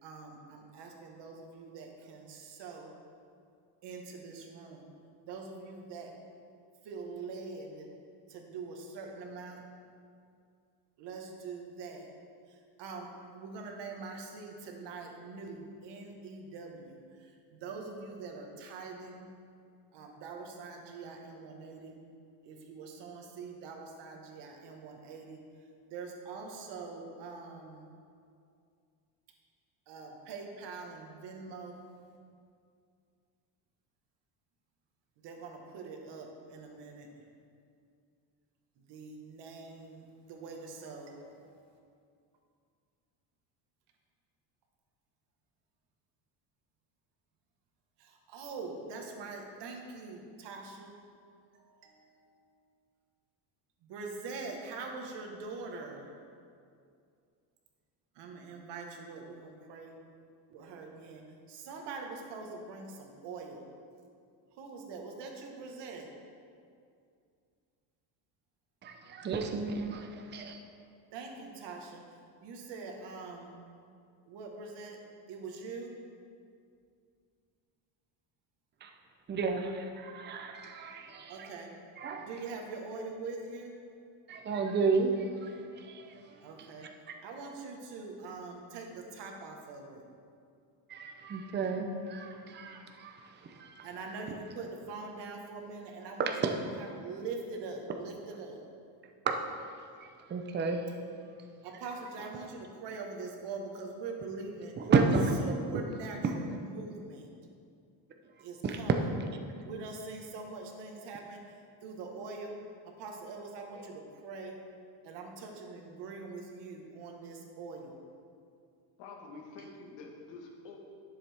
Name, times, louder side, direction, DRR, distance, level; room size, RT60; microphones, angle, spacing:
voice 1, 0.0-2.9 3.8-4.9 5.2-6.1 6.8-7.9 8.3-9.6 11.0-12.1 12.5-13.1 13.3-19.3 19.9-22.0 22.4-25.4 25.9-27.9 29.9-31.8 35.2-37.2 38.8-41.6 48.0-51.0 51.5-52.3 53.8-56.1 58.1-59.9 60.5-63.6 64.6-66.1 71.1-72.0 72.4-73.5 74.3-75.0 75.3-75.9 81.3-81.7 82.2-83.7 86.4-86.9 87.2-90.0 93.8-96.3 96.8-98.6 101.6-104.7 105.4-107.3 108.4-109.1 109.6-112.6 113.0-114.6 115.0-118.0, right 4 dB, 65° right, 2 dB, 1.5 m, -43 dB
voice 2, 68.8-70.6 78.8-78.9 79.3-81.5 82.0-82.3 84.3-86.4 90.9-93.9 96.2-96.5 99.3-99.4 100.3-100.9 104.8-105.8 108.6-108.8, right 4 dB, 25° right, 4 dB, 0.6 m, -32 dB
voice 3, 119.0-120.8, left 3 dB, 75° left, 1 dB, 1.5 m, -47 dB
10.5 x 7.1 x 3.5 m, 2.3 s
cardioid pair, 125°, 44 cm